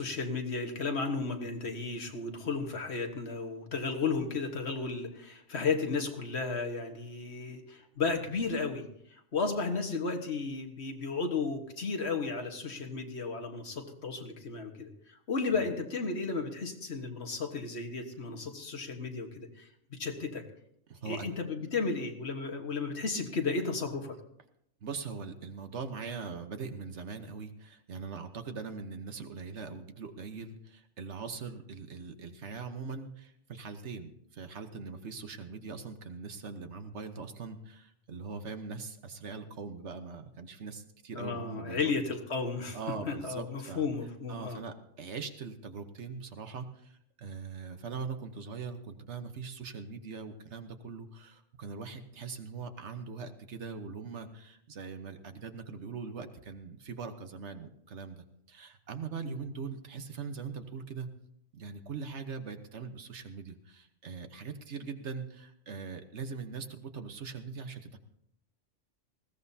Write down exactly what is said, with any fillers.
السوشيال ميديا الكلام عنهم ما بينتهيش، ودخولهم في حياتنا وتغلغلهم كده تغلغل في حياة الناس كلّها، يعني بقى كبير أوي، وأصبح الناس دلوقتي بي بيقعدوا كتير أوي على السوشيال ميديا وعلى منصات التواصل الاجتماعي وكده. قُل لي بقى أنت بتعمل إيه لمّا بتحس إن المنصات اللي زي ديّة، منصات السوشيال ميديا وكده بتشتتك؟ هو أ أنت ب بتعمل إيه؟ ولمّا ولمّا بتحس بكده إيه تصرفك؟ بُص، هو ال الموضوع معايا بادئ من زمان أوي، يعني أنا أعتقد أنا من الناس القليلة أو الجيل القليل اللي عاصر ال ال الحياة عمومًا في الحالتين، في حالة إن ما فيش سوشيال ميديا أصلًا كان لسه اللي معاه موبايل ده أصلًا اللي هو فاهم ناس أثرياء القوم بقى، ما كانش في ناس كتير أوي معاهم آه، موبايلات. علية القوم آه آه، بالضبط، ف مفهوم، مفهوم، آه، فأنا آه. عِشت التجربتين بصراحة. آآ، فأنا وأنا كنت صغير كنت بقى ما فيش سوشيال ميديا والكلام ده كله، وكان الواحد تحس إن هو عنده وقت كده واللي هم زي ما أجدادنا كانوا بيقولوا الوقت كان فيه بركة زمان والكلام ده. أمّا بقى اليومين دول تحس فعلًا زي ما أنت بتقول كده، يعني كل حاجة بقت تتعمل بالسوشيال ميديا، آآ، حاجات كتير جدًا آآ، لازم الناس تربطها بالسوشيال ميديا عشان تتع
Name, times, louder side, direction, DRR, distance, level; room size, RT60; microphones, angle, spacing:
voice 1, 0.0-14.9 15.3-20.4 21.0-24.2 41.2-42.8 43.1-44.6 59.2-59.4, left 4 dB, 65° left, 4 dB, 1.7 m, -34 dB
voice 2, 20.9-21.3 24.8-41.9 42.7-43.9 44.3-61.1 61.5-68.0, right 5 dB, 70° right, 8 dB, 1.4 m, -41 dB
20.0 x 15.5 x 2.8 m, 0.72 s
omnidirectional pair, 1.2 m